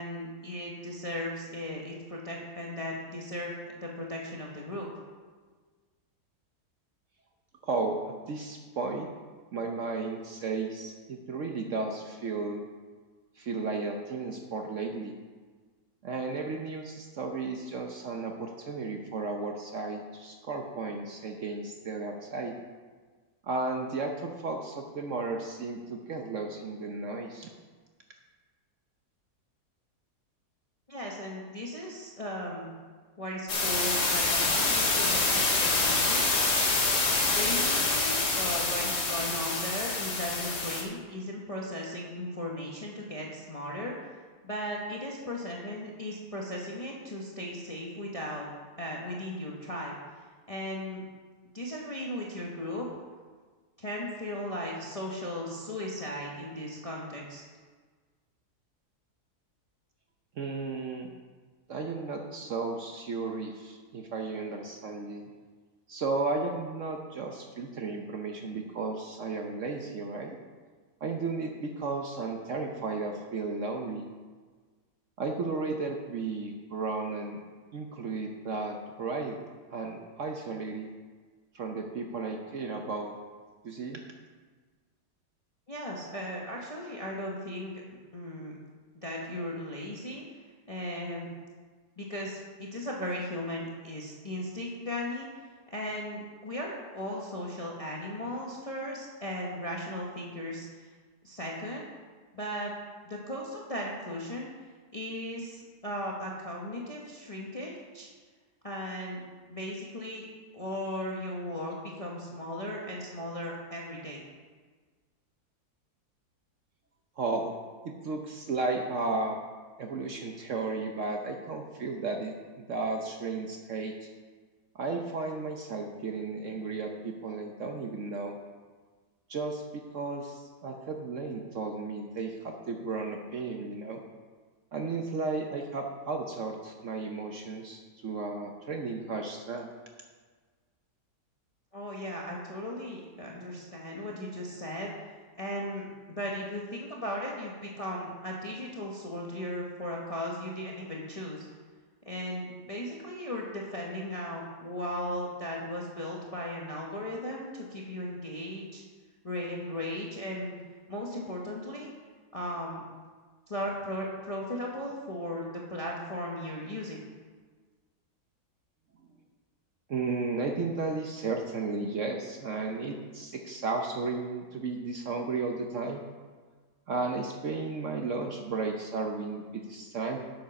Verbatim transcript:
and it deserves uh, its protect and that deserve the protection of the group. Oh, at this point, my mind says it really does feel feel like a team sport lately. And every news story is just an opportunity for our side to score points against the other side. And the actual facts of the matter seem to get lost in the noise. Yes, and this is um, what is called psychological psychology. Basically, uh, what is going on there is that the brain isn't processing information to get smarter, but it is processing is processing it to stay safe without uh, within your tribe. And disagreeing with your group can feel like social suicide in this context. Mm, I am not so sure if, if I understand it. So I am not just filtering information because I am lazy, right? I do it because I'm terrified of being lonely. I could rather be wrong and include that right and isolated from the people I care about. You see? Yes, uh, actually, I don't think mm, that you're lazy, um, because it is a very human is instinct, Danny, and we are all social animals first and rational thinkers second. But the cost of that cushion is uh, a cognitive shrinkage, and basically, or your work becomes smaller and smaller every day. Oh, it looks like a evolution theory, but I can't feel that it does shrinks cage. I find myself getting angry at people I don't even know just because a headline told me they had the wrong opinion, you know? And it's like I have outsourced my emotions to a trending hashtag. Oh yeah, I totally understand what you just said. And but if you think about it, you've become a digital soldier for a cause you didn't even choose. And basically you're defending a wall that was built by an algorithm to keep you engaged, re- engaged, and most importantly, um, pro- pro- profitable for the platform you're using. Mm, I think that is certainly yes, and it's exhausting to be this hungry all the time. And I spend my lunch breaks arguing with this time.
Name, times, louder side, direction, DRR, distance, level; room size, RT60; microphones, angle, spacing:
voice 1, 0.0-4.9 30.9-32.7 33.2-36.3 37.3-44.0 44.4-48.5 48.8-49.9 50.5-51.0 51.5-52.9 53.8-57.4 85.7-87.7 88.1-88.6 89.0-90.2 90.7-91.3 92.0-95.3 95.7-100.9 101.2-101.8 102.3-102.7 103.0-104.5 104.9-108.1 108.6-109.2 109.5-110.2 110.5-114.2 141.7-144.9 145.4-151.5 152.0-158.8 159.2-160.6 160.9-161.9 162.3-162.8 163.5-167.0, left 1 dB, 25° left, -3 dB, 1.1 m, -37 dB
voice 2, 7.6-9.1 9.5-12.6 13.4-15.1 16.0-22.5 23.4-27.5 60.4-61.1 61.7-65.3 65.9-70.4 71.0-74.0 75.2-77.4 77.7-79.4 79.7-80.9 81.5-83.1 83.6-84.0 117.2-117.5 117.8-119.4 119.8-124.1 124.7-128.4 129.3-134.0 134.7-139.7 169.9-176.0 176.9-180.2, right 3 dB, 55° right, 3 dB, 1.0 m, -34 dB
sound 1, 33.5-40.8, left 3 dB, 90° left, 2.4 m, -26 dB
9.1 x 7.6 x 5.8 m, 1.5 s
omnidirectional pair, 1.7 m